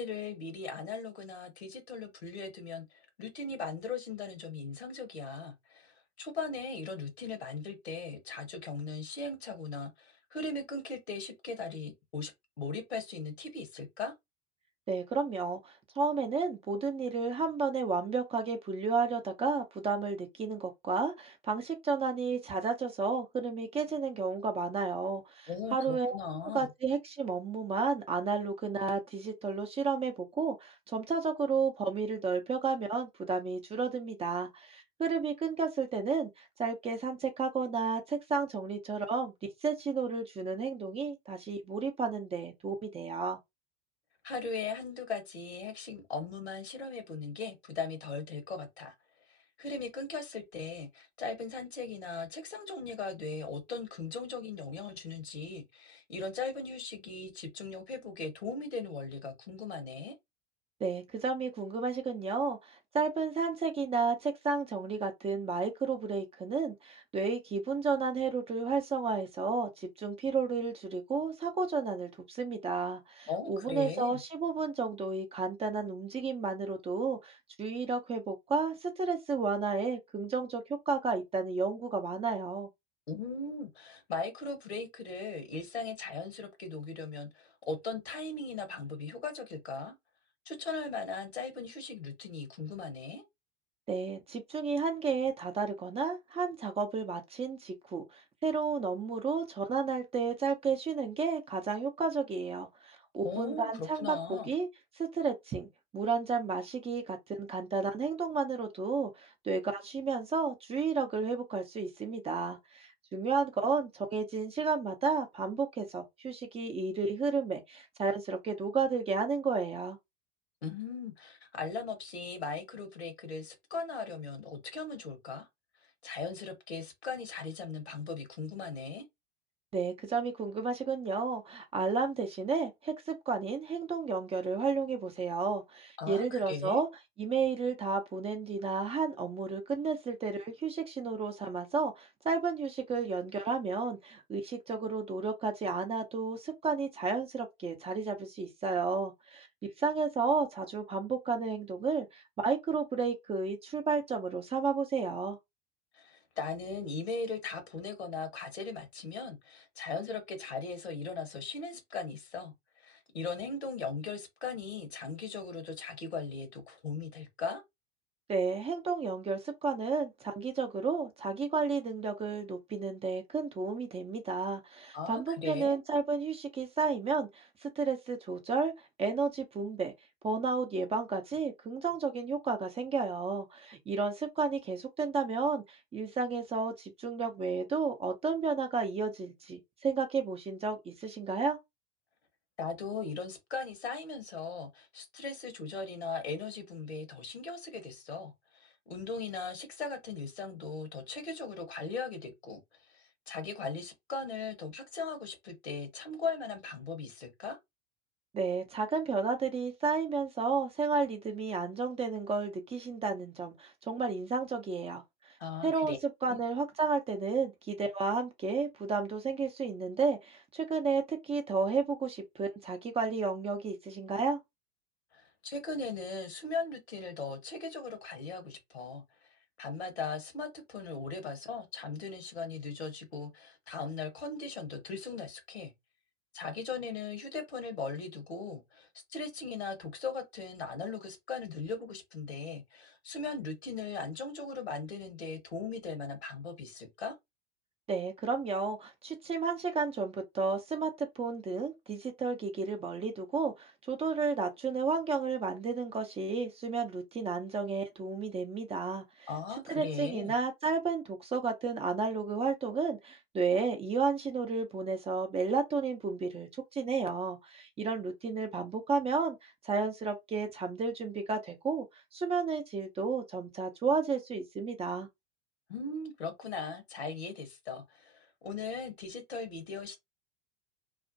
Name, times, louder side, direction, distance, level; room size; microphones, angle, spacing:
voice 1, 0.0-12.3 12.6-14.1 25.5-26.7 44.2-48.9 49.3-60.1 73.3-74.2 83.1-89.9 90.5-93.2 103.2-104.5 120.6-125.5 126.0-129.0 136.0-136.8 155.9-167.6 174.9-175.8 192.6-202.6 202.9-207.6 215.4-216.0 216.3-216.4 225.1-229.0 229.6-235.7 236.3-247.1 259.3-260.4 275.7-280.0, left 4 dB, 80° left, 0.9 m, -39 dB
voice 2, 14.9-26.2 26.5-39.3 39.6-43.4 60.8-82.7 93.9-104.7 105.0-105.7 105.9-120.0 129.7-136.9 137.2-149.5 149.8-155.4 168.3-178.7 179.0-179.9 180.2-191.6 208.3-215.0 215.6-215.9 216.2-224.4 247.9-259.3 259.7-271.9 272.1-275.1, right 4 dB, 20° right, 0.5 m, -32 dB
2.4 x 2.1 x 2.5 m
figure-of-eight pair, 80°, 32 cm